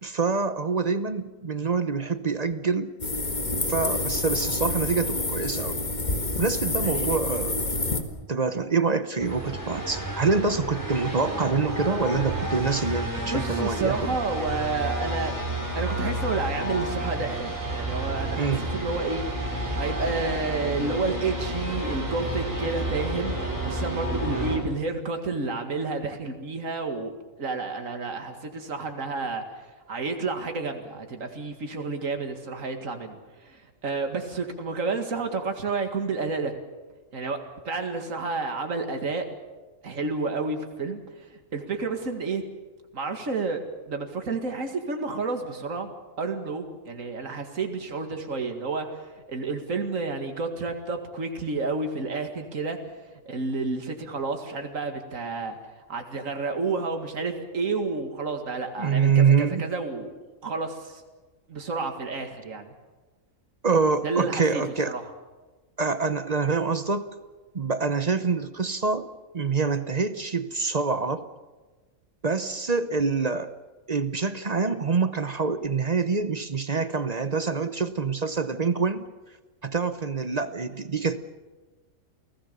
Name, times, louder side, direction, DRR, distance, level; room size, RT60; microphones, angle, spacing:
voice 1, 0.0-2.9 3.7-5.8 6.4-7.7 8.3-14.2 18.4-18.6 24.3-24.6 58.8-59.7 63.6-64.9 65.8-67.1 67.5-71.3 72.2-73.5 73.9-79.1 79.6-81.2, right 5 dB, 35° right, 12 dB, 0.8 m, -26 dB
Sizzling in a wok, 3.0-8.0, left 2 dB, 35° left, 1.8 m, -28 dB
voice 2, 6.8-7.4 13.3-15.3 15.7-27.1 27.4-29.4 29.9-33.2 33.4-36.6 37.1-37.4 37.7-39.3 39.8-42.4 42.9-43.6 43.9-45.9 46.2-49.0 49.3-52.8 53.3-55.6 55.9-60.1 60.4-61.0 61.5-62.7 64.0-65.0, right 3 dB, 75° right, 5 dB, 2.4 m, -30 dB
sound 1, 9.2-24.6, right 1 dB, 15° right, 5.2 m, -31 dB
29.0 x 18.0 x 6.8 m, 1.3 s
omnidirectional pair, 1.4 m